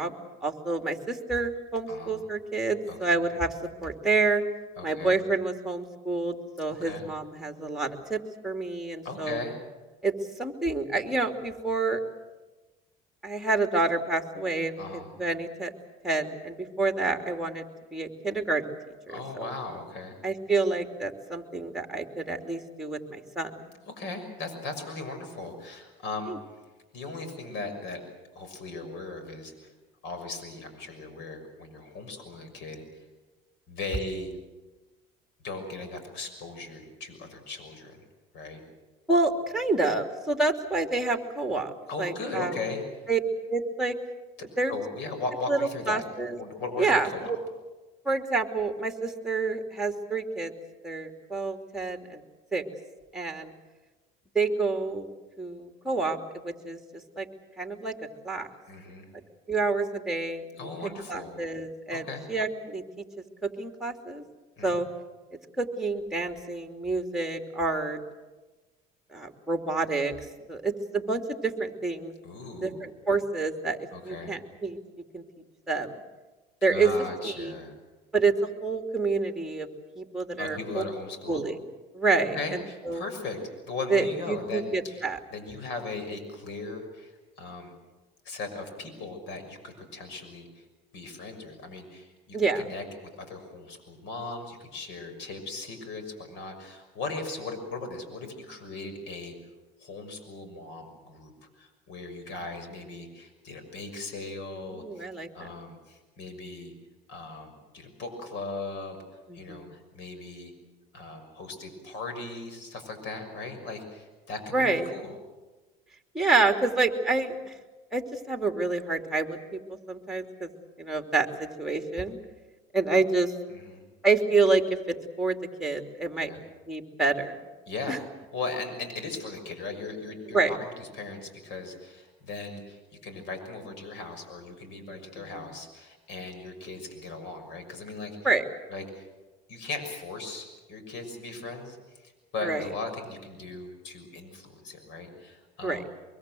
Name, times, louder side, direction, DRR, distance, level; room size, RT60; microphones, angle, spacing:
voice 1, 0.0-3.5 3.8-4.4 4.8-9.4 10.0-10.1 10.4-12.0 13.2-15.7 16.0-17.6 17.9-18.7 19.1-19.5 20.2-23.5 26.3-26.4 39.1-41.7 42.0-42.5 43.1-43.2 43.5-44.0 44.6-44.7 45.5-46.4 46.8-47.4 48.0-50.5 50.8-52.2 52.5-52.6 53.1-53.5 54.3-55.1 55.4-56.2 56.4-57.3 57.6-57.9 58.2-58.5 59.5-60.5 61.1-62.8 63.4-64.2 64.6-64.9 65.6-68.0 69.1-70.1 70.5-72.1 72.6-73.8 74.0-74.8 75.1-75.2 75.7-75.9 76.6-76.9 77.2-77.5 78.1-78.3 78.6-79.7 80.0-80.8 81.3-81.6 81.9-83.0 83.9-85.2 92.3-92.6 104.7-105.5 109.3-109.6 114.5-114.9 116.1-117.5 117.9-119.6 119.9-120.5 120.8-122.2 122.7-123.3 124.0-124.6 124.9-126.3 126.7-127.4 127.9-128.0 130.3-130.5 135.2-135.4 138.2-138.4 142.4-142.7 145.6-145.8, right 3 dB, ahead, 4 dB, 2.9 m, -28 dB
voice 2, 1.9-2.2 2.9-3.3 4.8-5.2 6.8-7.1 9.0-9.6 14.8-15.1 19.1-20.2 23.9-26.3 26.9-28.0 28.3-29.7 30.0-33.0 33.7-34.3 35.4-38.0 38.3-38.6 41.9-42.8 44.7-46.0 46.4-47.3 58.7-59.1 60.6-61.4 61.9-62.3 64.6-64.8 72.2-72.8 73.9-74.4 76.7-77.7 80.4-81.5 82.3-83.4 83.6-85.0 85.3-87.7 88.2-90.6 90.9-92.8 93.2-99.4 99.8-105.0 105.3-106.7 107.1-109.0 109.3-109.6 109.9-110.5 110.9-115.2 123.5-123.8 126.2-126.4 127.7-128.0 128.3-138.2 138.7-139.1 139.5-145.9, left 3 dB, 65° left, 7 dB, 6.4 m, -38 dB
23.5 x 23.5 x 7.8 m, 1.2 s
supercardioid pair, 105°, 20 cm